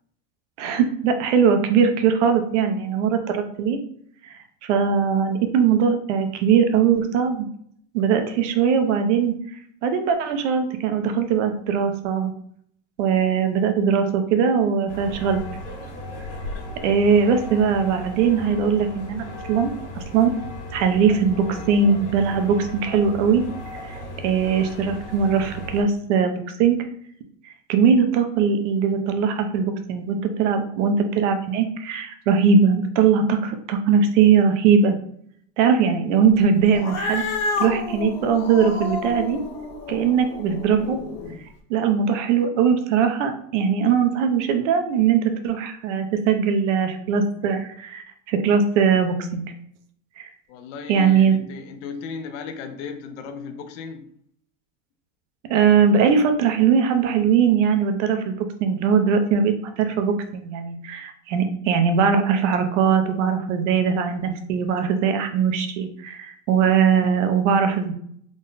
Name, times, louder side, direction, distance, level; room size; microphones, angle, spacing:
voice 1, 0.6-3.8 4.6-7.5 7.9-9.4 9.8-12.3 13.0-15.4 16.8-20.3 20.7-23.4 23.8-26.8 27.7-34.9 35.6-37.2 37.6-39.4 39.9-41.0 41.7-49.4 50.2-50.3 50.9-51.4 55.4-67.9, right 6 dB, 75° right, 0.7 m, -20 dB
sound 1, 14.9-25.8, left 1 dB, 50° left, 1.4 m, -36 dB
Cat, 36.7-41.4, left 3 dB, 35° left, 0.6 m, -30 dB
voice 2, 50.5-54.1, left 5 dB, 75° left, 0.7 m, -35 dB
3.7 x 2.1 x 3.8 m
supercardioid pair, 165°, 36 cm